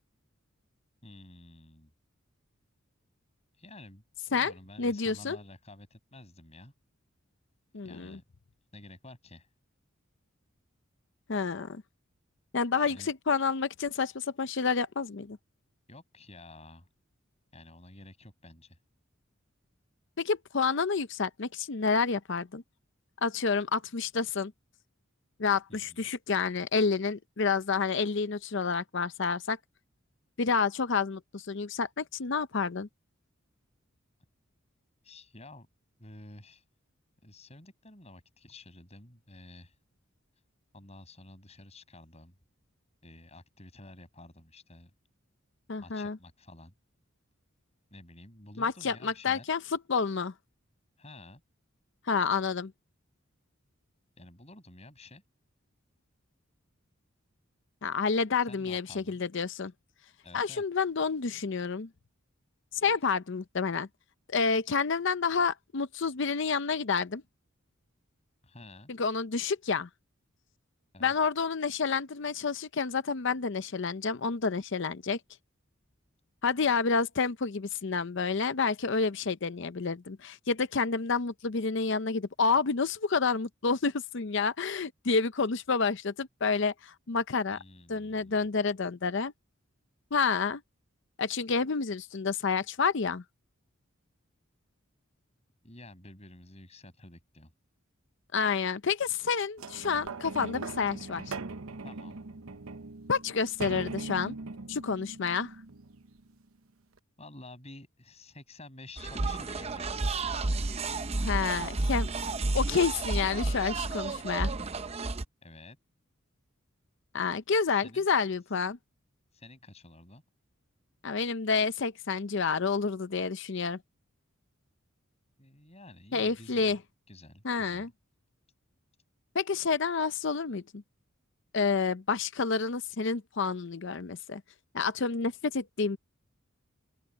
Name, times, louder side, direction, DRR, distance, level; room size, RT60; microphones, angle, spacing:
voice 1, 1.0-1.9 3.6-4.0 4.3-6.7 7.8-8.2 8.7-9.5 12.9-13.1 15.9-16.9 17.5-18.8 25.7-26.1 35.0-35.7 36.0-36.6 37.2-39.8 40.7-42.4 43.0-44.9 45.8-46.7 47.9-49.5 51.0-51.4 54.2-55.2 58.5-59.2 60.2-60.6 68.4-68.9 70.9-71.1 87.5-88.5 95.6-97.5 101.8-102.2 107.2-110.0 115.4-115.8 117.7-118.1 119.3-120.2 125.4-126.8 127.1-127.9, left 2 dB, 30° left, 7.4 m, -51 dB
voice 2, 4.8-5.4 7.7-8.2 11.3-11.8 12.5-15.4 20.2-22.6 23.2-24.5 25.4-29.6 30.4-32.9 45.7-46.2 48.6-50.3 52.1-52.7 57.8-59.7 60.3-61.9 62.7-63.9 64.3-67.2 68.9-69.9 71.0-75.2 76.4-87.6 87.9-89.3 90.1-90.6 91.2-93.2 98.3-101.4 103.1-104.3 104.7-105.5 111.1-114.5 117.1-118.8 121.0-123.8 126.1-126.8 127.4-127.9 129.3-130.8 131.5-134.4 134.7-136.0, left 5 dB, 60° left, 0.6 m, -29 dB
sound 1, 99.6-106.3 107.0-107.1, right 3 dB, 90° right, 1.0 m, -41 dB
sound 2, 109.0-115.2, right 3 dB, 30° right, 0.6 m, -31 dB
open air
head